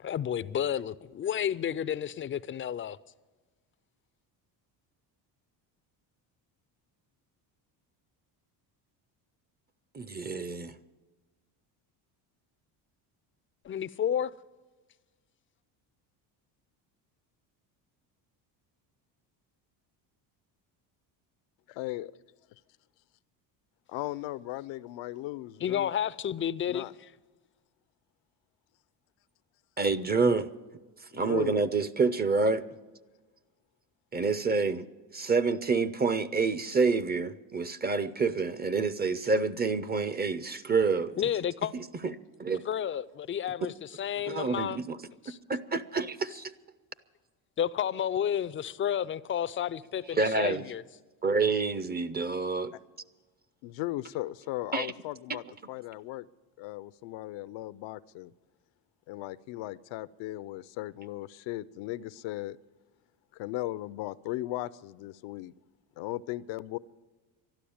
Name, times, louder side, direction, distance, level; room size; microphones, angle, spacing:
voice 1, 0.0-3.0 13.6-14.3 25.6-26.9 41.2-41.7 42.7-44.8 45.2-45.4 47.6-50.8, left 9 dB, 30° left, 0.4 m, -31 dB
voice 2, 9.9-10.8 29.8-30.5 31.0-32.6 34.1-34.9 35.1-41.2 41.7-42.1 42.4-42.6 44.3-45.0 45.5-46.5 50.2-50.6 51.2-52.7 54.7-54.9 55.3-55.4, right 4 dB, 20° right, 0.5 m, -28 dB
voice 3, 21.8-22.1 23.9-25.9 26.6-26.9 31.1-31.6 52.7-52.8 53.6-56.3 56.6-58.3 59.1-62.6 63.3-65.5 66.0-66.8, left 16 dB, 70° left, 0.6 m, -37 dB
12.0 x 11.5 x 8.6 m
supercardioid pair, 95°, 47 cm